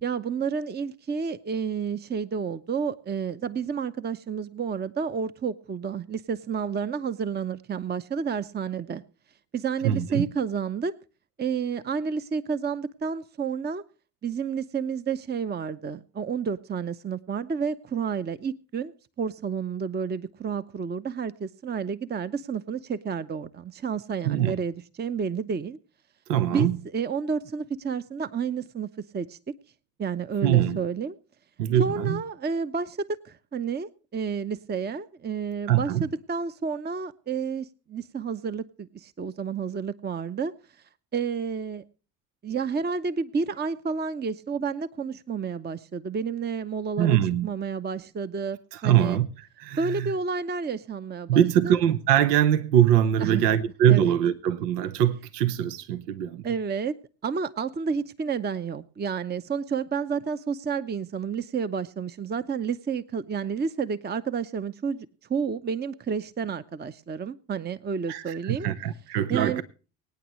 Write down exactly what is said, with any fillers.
Ya, bunların ilki, eee, şeyde oldu, eee, za bizim arkadaşlığımız bu arada ortaokulda, lise sınavlarına hazırlanırken başladı dershanede. Biz Hı aynı hı. liseyi kazandık. Eee, aynı liseyi kazandıktan sonra bizim lisemizde şey vardı, o on dört tane sınıf vardı ve kurayla ilk gün spor salonunda böyle bir kura kurulurdu. Herkes sırayla giderdi, sınıfını çekerdi oradan. Şansa yani, Evet. nereye düşeceğin belli değil. Biz, Tamam. eee, on dört sınıf içerisinde aynı sınıfı seçtik. Yani öyle Hımm. söyleyeyim. Sonra, Güzel. eee, başladık, hani, eee, liseye. Eee, Hı hı. başladıktan sonra, eee, lise hazırlıktı, işte, o zaman hazırlık vardı. Eee, ya, herhâlde bir bir ay falan geçti. O benimle konuşmamaya başladı. Benimle molalara Hımm. çıkmamaya başladı. Hani, Tamam. böyle bir olaylar yaşanmaya başladı. Birtakım ergenlik buhranları ve gelgitleri de Evet. olabilir tabii bunlar. Çok küçüksünüz çünkü bir yandan. Evet ama altında hiçbir neden yok. Yani, sonuç olarak ben zaten sosyal bir insanım. Liseye başlamışım. Zaten liseyi ka yani, lisedeki arkadaşlarımın çocu çoğu benim kreşten arkadaşlarım. Hani, öyle söyleyeyim. Köklü Yani arka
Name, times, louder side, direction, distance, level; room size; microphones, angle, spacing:
voice 1, 0.0-9.0 9.5-10.9 11.4-13.8 14.2-25.8 26.5-29.4 30.0-31.2 31.8-40.5 41.1-41.8 42.4-47.2 47.4-49.2 49.8-51.8 53.2-53.5 53.9-54.0 56.4-57.0 57.2-68.7 69.3-69.6, right 6 dB, 20° right, 0.7 m, -30 dB
voice 2, 9.8-10.3 24.2-24.5 26.3-26.8 30.4-30.8 31.6-32.2 35.7-36.1 47.0-47.5 48.7-50.1 51.3-56.4 68.1-69.6, right 10 dB, 80° right, 0.8 m, -23 dB
24.5 x 9.3 x 3.1 m
hypercardioid pair, 55°, 47 cm